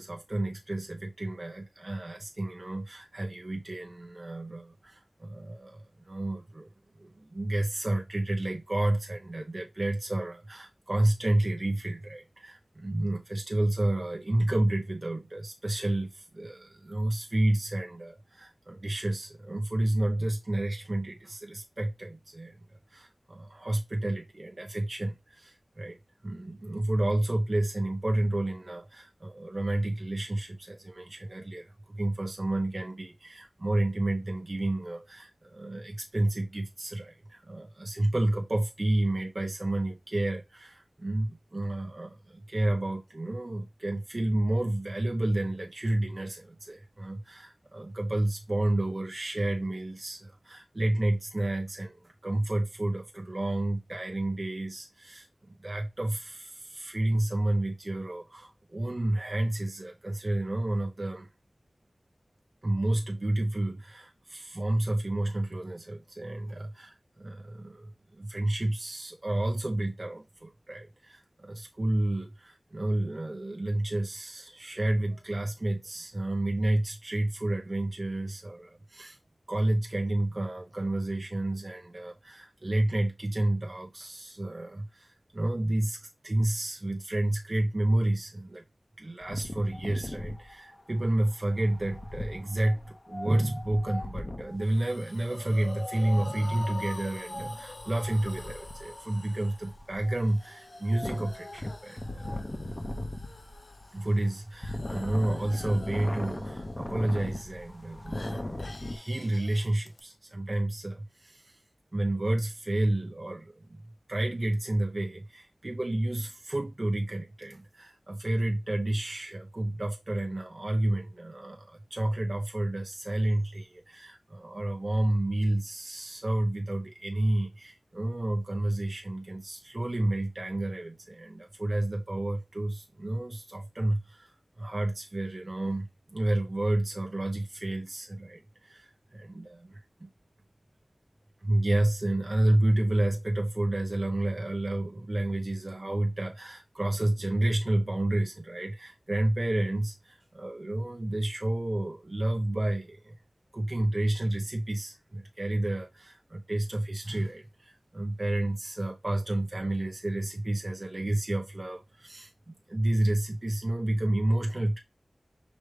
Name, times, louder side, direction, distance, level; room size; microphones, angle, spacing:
voice 1, 0.0-6.7 7.0-26.0 26.2-55.3 55.6-61.3 62.6-79.2 79.5-88.6 89.0-102.3 103.9-111.6 111.9-113.8 114.1-140.1 141.4-153.1 153.5-164.8, right 1 dB, 45° right, 0.7 m, -30 dB
Wind, 89.2-94.6 95.7-109.0, left 1 dB, 30° left, 1.0 m, -39 dB
Hiss, 94.6-110.0, left 2 dB, 65° left, 0.6 m, -49 dB
5.1 x 3.2 x 3.2 m
wide cardioid pair, 50°, 0 cm